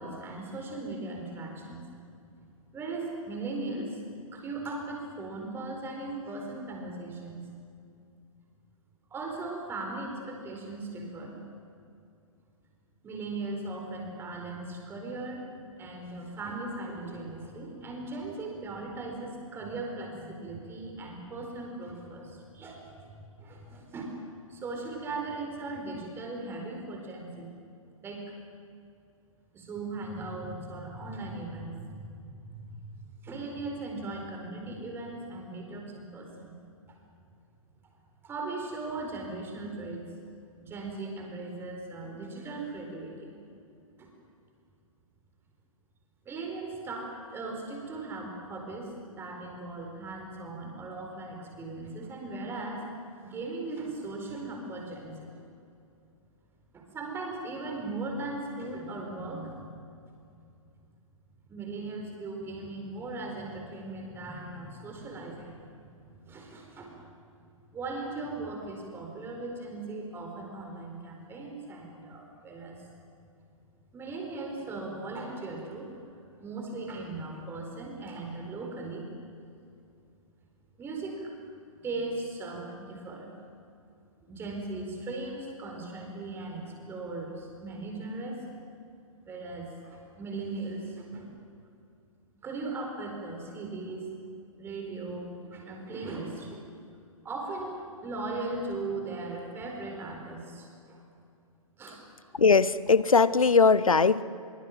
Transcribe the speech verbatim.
and social media interactions. Whereas millennials grew up with phone calls and in-person conversations. Also, family expectations differ. Millennials often balanced career and family simultaneously, and Gen Z prioritizes career flexibility and personal growth first. Social gatherings are digital heavy for Gen Z, like Zoom hangouts or online events. Millennials enjoy community events and meetups in person. Hobbies show generational traits. Gen Z embraces uh, digital creativity. Millennials start, uh, stick to have hobbies that involve hands-on or offline experiences, and whereas gaming is a social hub for Gen Z. Sometimes even more than school or work, millennials view gaming more as entertainment than uh, socializing. Volunteer work is popular with Gen Z, often online campaigns, and uh, whereas millennials uh, volunteer too, mostly in uh, person and locally. Music tastes uh, differ. Gen Z streams constantly and explores many genres, whereas millennials grew up with the C Ds, radio, and playlists, often loyal to their favorite artists. Yes, exactly, you're right.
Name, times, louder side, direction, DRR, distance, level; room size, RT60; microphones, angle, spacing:
voice 1, 0.0-1.8 2.7-4.0 4.3-7.4 9.1-11.4 13.0-15.4 15.8-27.5 28.0-28.2 29.5-32.7 33.2-36.6 36.9-37.0 38.2-40.1 40.6-43.4 44.0-44.1 46.2-52.9 53.2-55.3 56.7-59.7 60.1-60.2 61.5-65.9 66.1-67.1 67.7-72.9 73.9-75.9 76.4-79.1 79.4-79.5 80.8-81.3 81.8-83.3 84.3-88.4 89.2-91.3 92.4-94.1 94.6-96.6 97.2-101.0 101.8-102.0, right 2 dB, 15° right, 1 dB, 4.8 m, -38 dB
voice 2, 102.4-104.2, left 4 dB, 75° left, 17 dB, 0.9 m, -20 dB
23.5 x 23.5 x 7.6 m, 2.5 s
figure-of-eight pair, 125°, 18 cm